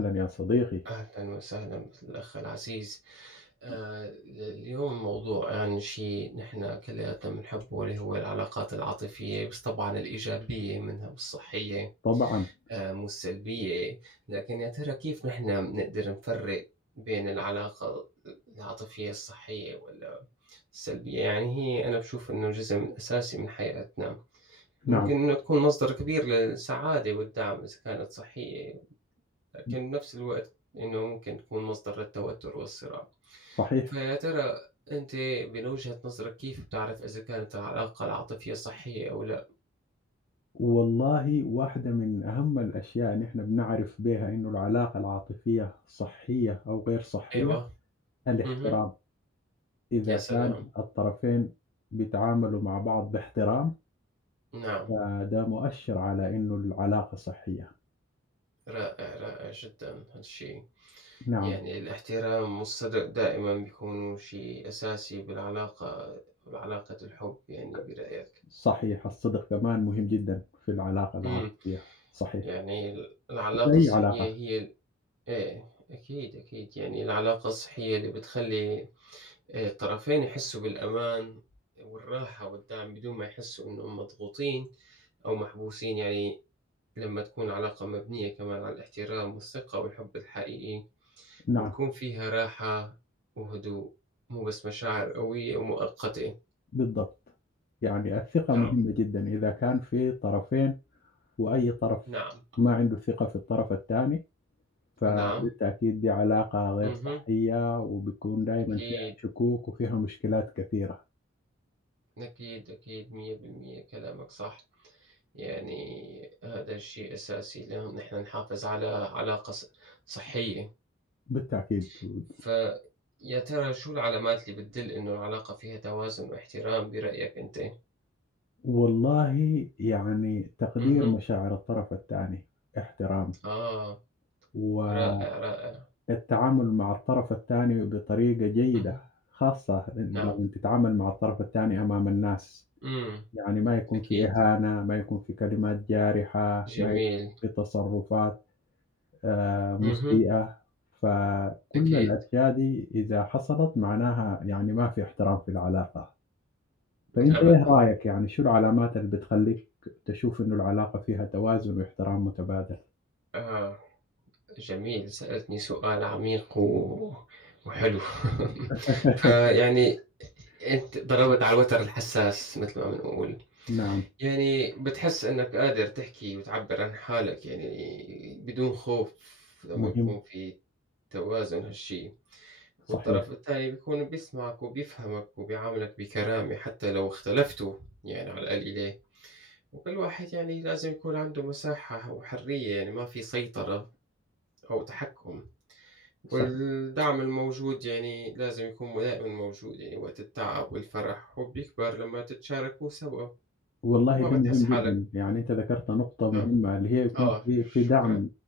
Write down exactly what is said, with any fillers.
أهلًا يا صديقي. أهلا وسهلا بالأخ العزيز. آه، اليوم موضوع يعني شيء نحن كلياتنا بنحبه واللي هو العلاقات العاطفية، بس طبعا الإيجابية منها والصحية، طبعًا، آه، مو السلبية. لكن يا ترى كيف نحن بنقدر نفرق بين العلاقة العاطفية الصحية ولا السلبية؟ يعني هي أنا بشوف إنه جزء من أساسي من حياتنا، ممكن نعم، إنه تكون مصدر كبير للسعادة والدعم إذا كانت صحية، لكن بنفس الوقت إنه ممكن تكون مصدر للتوتر والصراع. صحيح. فيا ترى أنت من وجهة نظرك كيف بتعرف إذا كانت العلاقة العاطفية صحية أو لأ؟ والله واحدة من أهم الأشياء نحن بنعرف بيها إنه العلاقة العاطفية صحية أو غير صحية أيوه. اهم. الاحترام. إذا يا كان سلام. الطرفين بيتعاملوا مع بعض باحترام نعم. فده مؤشر على إنه العلاقة صحية. رائع، رائع جدًا هالشي. نعم، يعني الاحترام والصدق دائمًا بيكونوا شيء أساسي بالعلاقة بعلاقة الحب يعني برأيك؟ صحيح، الصدق كمان مهم جدًا في العلاقة إمم. العاطفية. صحيح، يعني ال العلاقة في أي الصحية علاقة. هي ال إيه، أكيد، أكيد. يعني العلاقة الصحية اللي بتخلّي آآ الطرفين يحسّوا بالأمان والراحة والدعم بدون ما يحسّوا إنهم مضغوطين أو محبوسين. يعني لمّا تكون العلاقة مبنية كمان على الاحترام والثقة والحب الحقيقي، نعم، ويكون فيها راحة وهدوء، مو بس مشاعر قوية ومؤقتة. بالضبط. يعني الثقة نعم. مهمة جدًا، إذا كان في طرفين وأي طرف نعم. ما عنده ثقة في الطرف التاني نعم. فبالتأكيد دي علاقة غير اهم. صحية، وبيكون دايمًا فيها أكيد، شكوك وفيها مشكلات كثيرة. أكيد، أكيد. مية بالمية كلامك صح. يعني هذا شيء أساسي لإنه نحن نحافظ على علاقة ص صحية. بالتأكيد. فيا ترى شو العلامات اللي بتدل إنه العلاقة فيها توازن واحترام برأيك أنت؟ والله يعني تقدير اهم. مشاعر الطرف التاني، احترام، آه. رائع، رائع. والتعامل مع الطرف التاني بطريقة جيدة، اهم. خاصة نعم. لمّا تتعامل مع الطرف التاني أمام الناس. إمم. يعني ما يكون في أكيد. إهانة، ما يكون في كلمات جارحة، ما يكون جميل. في تصرفات آآ اهم. مسيئة. فكل أكيد. الأشياء دي إذا حصلت معناها يعني ما في احترام في العلاقة. فأنت إيه أبدًا. رأيك، يعني شو العلامات اللي بتخلّيك تشوف إنه العلاقة فيها توازن واحترام متبادل؟ آه. جميل، سألتني سؤال عميق و وحلو. فيعني أنت ضربت على الوتر الحساس مثل ما بنقول. نعم، يعني بتحس إنك قادر تحكي وتعبّر عن حالك يعني بدون خوف لمّا مهم، يكون في توازن هالشي، صحيح، والطرف التاني بيكون بيسمعك وبيفهمك وبيعاملك بكرامة حتى لو اختلفتوا يعني على القليلة. وكل واحد يعني لازم يكون عنده مساحة وحرية، يعني ما في سيطرة أو تحكُّم. صح، والدعم الموجود يعني لازم يكون دائمًا موجود يعني وقت التعب والفرح، وبيكبر لمّا تتشاركوه سوا والله وما ده بتحس مهم حالك. جدًا. يعني أنت ذكرت نقطة آه. مهمة اللي هي يكون آه. في في شكرًا. دعم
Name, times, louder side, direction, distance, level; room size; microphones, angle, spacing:
voice 1, 0.0-0.8 12.0-12.5 24.8-25.1 29.7-29.8 33.6-33.9 40.6-47.6 48.3-48.9 49.9-51.5 51.9-53.7 54.9-57.7 61.3-61.6 67.7-67.8 68.5-70.4 70.7-71.8 72.1-72.4 73.6-74.3 91.5-91.7 96.7-97.1 97.8-100.7 101.4-102.0 102.6-104.2 105.0-111.0 121.3-122.2 128.6-132.4 132.7-133.3 134.5-135.2 136.1-139.0 139.4-142.6 143.3-147.0 147.6-148.3 149.2-150.5 151.0-156.1 157.2-159.6 160.1-162.7 168.7-169.3 173.7-174.1 179.7-180.1 182.9-183.2 203.8-208.3, left 4 dB, 45° left, 0.4 m, -27 dB
voice 2, 0.9-11.9 12.2-16.6 17.0-20.2 20.5-24.2 24.5-28.7 29.7-30.4 30.7-33.0 33.3-33.6 33.9-39.4 47.3-47.6 48.4-48.8 50.0-50.7 54.5-54.9 58.7-66.2 66.5-68.2 71.2-72.0 72.4-74.7 75.3-81.4 81.8-85.0 85.2-86.3 87.0-90.8 91.2-92.9 93.4-93.9 94.3-96.3 98.5-98.7 102.1-102.4 105.0-105.5 106.8-107.2 108.8-109.1 112.2-114.6 115.3-120.7 121.9-122.0 122.4-122.8 123.2-127.7 130.8-131.1 133.4-134.0 134.9-135.8 138.7-139.0 140.1-140.4 142.8-143.2 144.1-144.3 146.7-147.3 149.8-150.2 151.9-152.1 157.1-157.8 163.3-163.9 164.6-169.9 170.6-180.5 181.1-187.8 188.0-189.5 189.8-193.8 194.7-195.4 195.7-203.3 204.1-204.9 206.3-206.5 207.1-208.2, right 2 dB, 75° right, 0.8 m, -32 dB
3.5 x 2.1 x 2.4 m
head